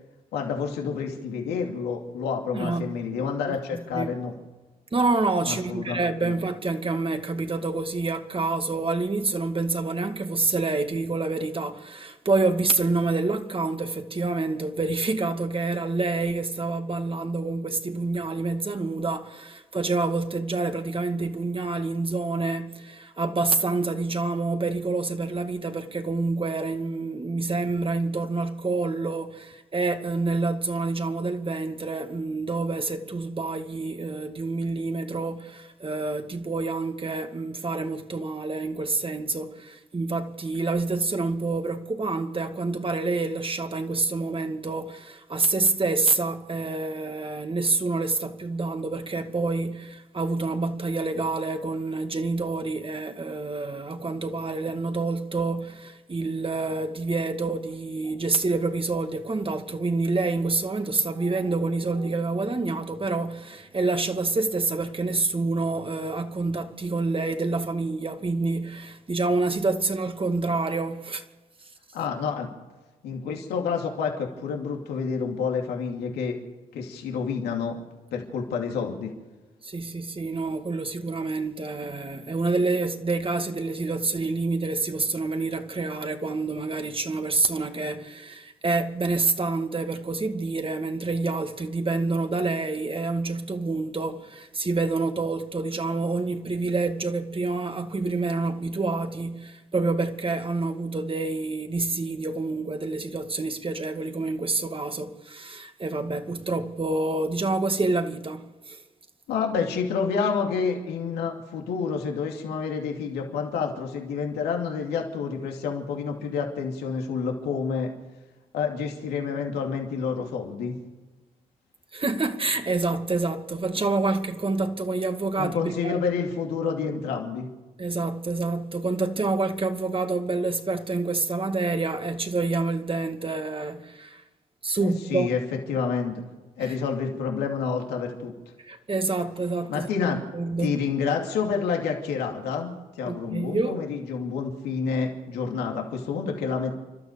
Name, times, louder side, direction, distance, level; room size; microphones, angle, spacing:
voice 1, 0.3-4.3 5.4-6.3 71.9-72.5 73.0-76.4 76.7-77.8 78.1-79.1 109.3-117.9 118.5-120.7 125.4-127.5 134.8-135.4 135.7-136.2 136.6-138.3 139.7-140.2 140.6-146.7, left 5 dB, 80° left, 2.7 m, -29 dB
voice 2, 2.5-3.0 3.5-4.1 4.9-71.2 79.6-108.8 121.9-126.1 127.8-134.2 134.6-135.3 136.6-136.8 138.6-140.8 143.1-143.8, right 3 dB, 35° right, 2.2 m, -27 dB
29.5 x 12.5 x 6.9 m
hypercardioid pair, 45°, 17 cm